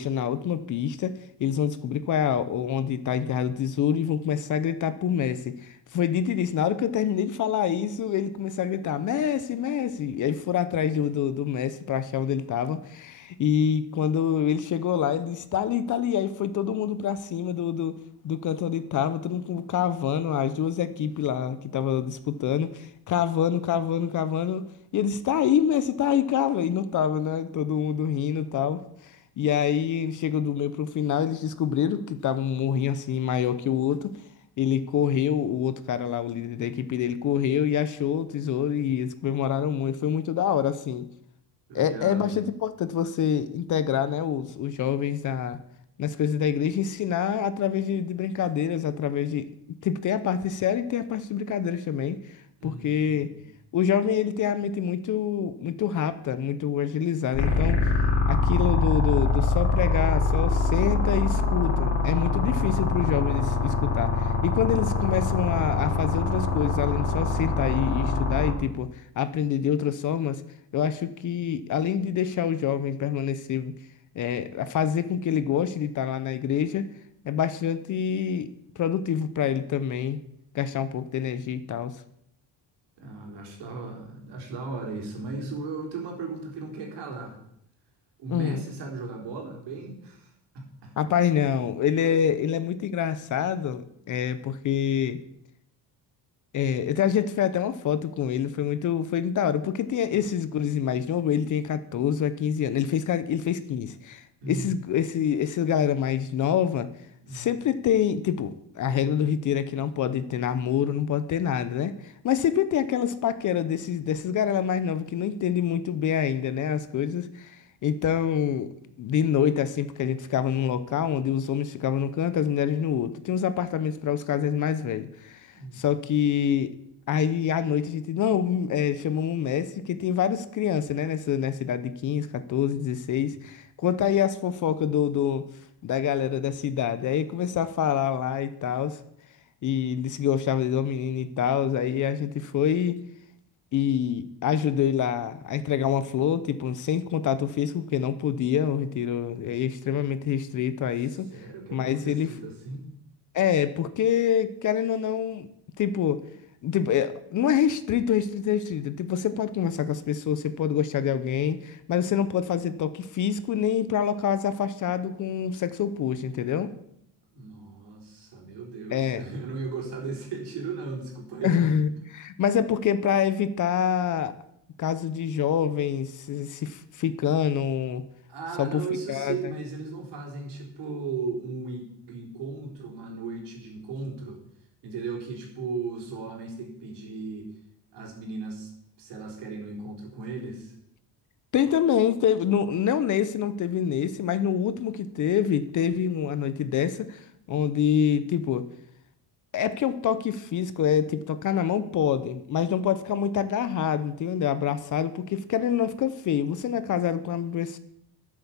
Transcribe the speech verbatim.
na última pista, eles vão descobrir qual é a, onde está enterrado o tesouro e vão começar a gritar por Messi. Foi dito e disse, na hora que eu terminei de falar isso, ele começou a gritar, Messi, Messi. E aí foram atrás do, do, do Messi para achar onde ele estava. E quando ele chegou lá, ele disse, tá ali, tá ali. Aí foi todo mundo para cima do, do, do canto onde estava, todo mundo cavando, as duas equipes lá que estavam disputando, cavando, cavando, cavando. E ele disse, tá aí, Messi, tá aí, cava. E não tava, né? Todo mundo rindo e tal. E aí, chegou do meio pro final, eles descobriram que tava um morrinho assim, maior que o outro. Ele correu, o outro cara lá, o líder da equipe dele, correu e achou o tesouro e eles comemoraram muito. Foi muito da hora, assim. É, é bastante importante você integrar, né, os, os jovens na, nas coisas da igreja e ensinar através de, de brincadeiras, através de... Tipo, tem a parte séria e tem a parte de brincadeiras também, porque o jovem, ele tem a mente muito, muito rápida, muito agilizada, então aquilo do, do, do só pregar, só senta e escuta, é muito difícil para os jovens escutar. E quando eles começam a, a fazer outras coisas, além de só sentar e, e estudar e tipo, aprender de outras formas, eu acho que além de deixar o jovem permanecer, é, fazer com que ele goste de estar lá na igreja, é bastante produtivo para ele também, gastar um pouco de energia e tal. Ah, acho da hora, acho da hora isso, mas eu tenho uma pergunta que não quer calar. O Hum. Messi sabe jogar bola bem? Rapaz, não, ele é, ele é muito engraçado, é, porque é, até a gente fez até uma foto com ele, foi muito, foi muito da hora, porque tinha esses guris mais novos, ele tem catorze a quinze anos, ele fez, ca- ele fez quinze. Esses, Uhum. esse, esses galera mais nova, sempre tem, tipo, a regra do Riteiro é que não pode ter namoro, não pode ter nada, né? Mas sempre tem aquelas paqueras desses, dessas galera mais novas que não entendem muito bem ainda, né, as coisas. Então, de noite, assim, porque a gente ficava num local onde os homens ficavam num canto, as mulheres no outro. Tinha uns apartamentos para os casais mais velhos. Só que aí à noite a gente não, é, chamamos o Messi, que tem várias crianças, né? Nessa, nessa idade de quinze, catorze, dezesseis. Conta aí as fofocas do, do, da galera da cidade. Aí começou a falar lá e tal. E disse que gostava de uma menina e tal. Aí a gente foi e ajudou ele lá a entregar uma flor, tipo, sem contato físico, porque não podia. O retiro é extremamente restrito a isso. Sério que Mas ele aconteceu assim? é, porque, querendo ou não, tipo, tipo, é, não é restrito, restrito, restrito. Tipo, você pode conversar com as pessoas, você pode gostar de alguém, mas você não pode fazer toque físico nem ir para locais afastados com o sexo oposto, entendeu? Nossa, meu Deus. É. Eu não ia gostar desse retiro, não, desculpa aí. Mas é porque para evitar caso de jovens se, se ficando só Ah, por não, isso ficar, sei, né? mas eles não fazem tipo um en- encontro, uma noite de encontro, entendeu? Que tipo, os homens têm que pedir às meninas se elas querem ir no encontro com eles. Tem também, teve, no- não nesse, não teve nesse, mas no último que teve, teve uma noite dessa, onde, tipo, é porque o toque físico é, tipo, tocar na mão pode, mas não pode ficar muito agarrado, entendeu? Abraçado, porque fica, não fica feio. Você não é casado com uma pessoa.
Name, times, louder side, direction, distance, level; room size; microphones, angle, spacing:
voice 1, 0.0-18.0 18.2-28.8 29.4-34.2 34.6-41.1 41.7-45.6 46.0-49.5 49.8-52.2 52.6-53.3 53.7-57.9 58.3-70.4 70.7-73.7 74.1-76.9 77.2-78.5 78.8-80.2 80.5-81.9 88.3-88.6 91.0-95.2 96.5-106.9 107.3-125.5 125.7-126.7 127.1-135.4 135.8-139.0 139.6-143.0 143.7-151.3 151.7-152.4 153.3-155.5 155.8-156.2 156.6-166.7 168.9-169.2 171.4-174.3 174.8-178.0 178.6-178.8 179.1-179.5 191.5-198.7 199.5-207.8, left 9 dB, 45° left, 0.8 m, -26 dB
voice 2, 41.7-42.4 52.6-53.4 83.0-87.4 88.2-90.3 90.5-90.9 92.0-92.2 104.4-104.7 107.2-107.5 125.5-125.8 133.2-133.4 151.3-152.9 167.3-171.7 178.3-184.4 184.8-187.5 187.9-188.7 189.0-190.7, right 4 dB, 70° right, 4.0 m, -36 dB
sound 1, 57.3-68.5, left 4 dB, 70° left, 3.7 m, -24 dB
12.0 x 8.2 x 7.2 m
cardioid pair, 160°, 43 cm